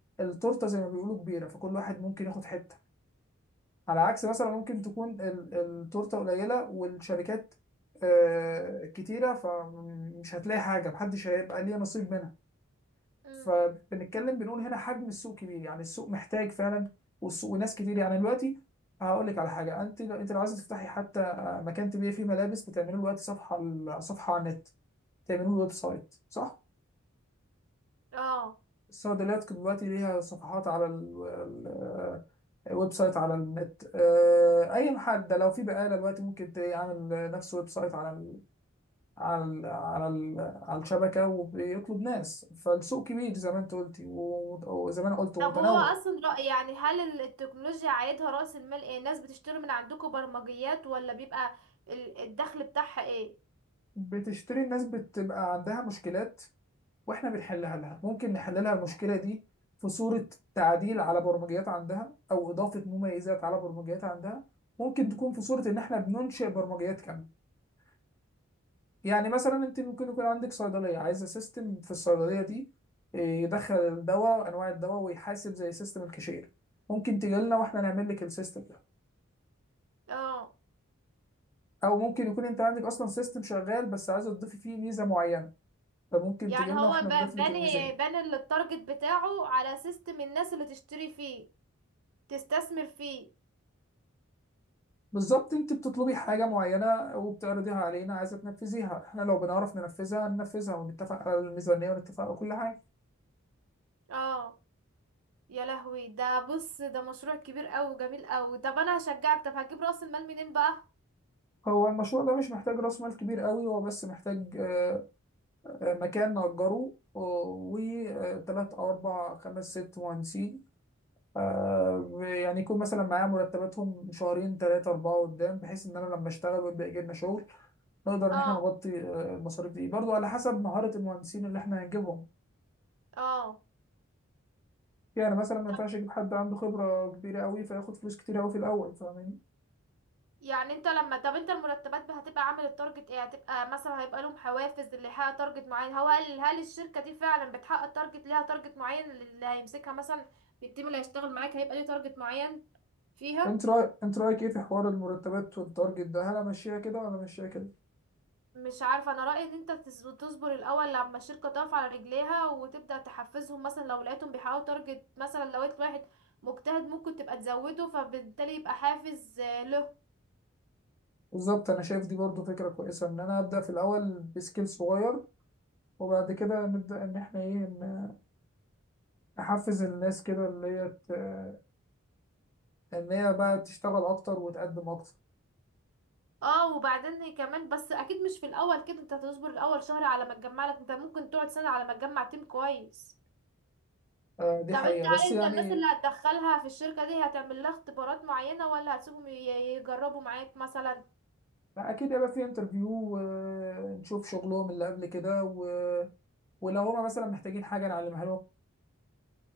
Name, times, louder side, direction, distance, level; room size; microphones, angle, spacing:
voice 1, 0.2-2.6 3.9-7.4 8.0-12.3 13.5-16.9 17.2-18.6 19.0-24.6 25.3-26.0 26.3-26.5 28.9-32.2 32.7-38.4 39.2-45.9 54.0-56.3 57.1-59.4 59.8-60.3 60.6-64.4 64.8-67.3 69.0-72.7 73.1-76.4 76.9-78.5 81.8-85.5 86.1-87.9 95.1-102.7 111.6-115.0 115.6-120.6 121.3-127.6 128.1-132.2 135.2-139.3 153.4-157.7 171.3-175.2 176.0-178.1 179.4-181.6 182.9-185.0 194.4-195.7 201.8-206.1 206.6-208.4, equal, 15° left, 0.4 m, -31 dB
voice 2, 28.1-28.5 45.4-51.6 51.9-53.3 80.1-80.5 86.5-91.4 92.3-93.3 104.1-104.5 105.5-110.8 128.3-128.6 133.2-133.6 140.4-150.2 150.6-152.6 153.2-153.5 158.5-166.0 166.4-169.9 186.4-192.9 194.7-201.0, right 5 dB, 90° right, 0.5 m, -32 dB
2.3 x 2.1 x 2.6 m
head